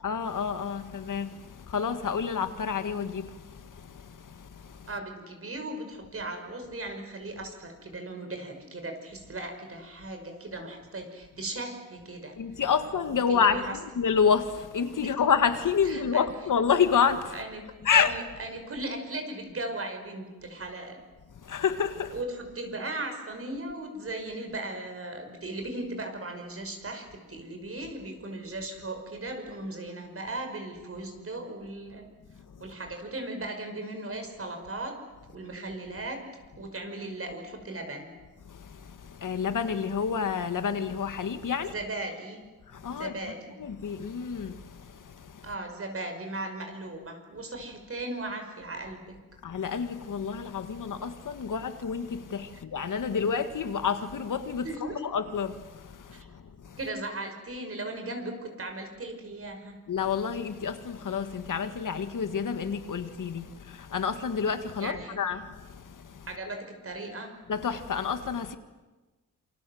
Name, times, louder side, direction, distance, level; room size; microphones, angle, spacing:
voice 1, 0.0-4.9 12.4-17.4 17.8-18.2 21.4-22.2 32.5-32.6 38.5-41.7 42.7-43.1 43.6-45.5 49.4-56.8 59.9-66.3 67.5-68.6, left 6 dB, 60° left, 1.7 m, -29 dB
voice 2, 4.9-12.4 13.1-13.7 15.0-15.1 15.9-16.3 17.3-17.6 17.9-21.0 22.1-32.1 32.6-35.0 35.3-36.2 36.6-38.1 41.7-42.4 42.9-43.4 45.4-49.2 54.6-55.0 56.1-56.3 56.8-59.8 64.8-65.1 66.3-67.3, right 2 dB, 40° right, 5.7 m, -37 dB
27.5 x 27.5 x 7.9 m
wide cardioid pair, 145°, 34 cm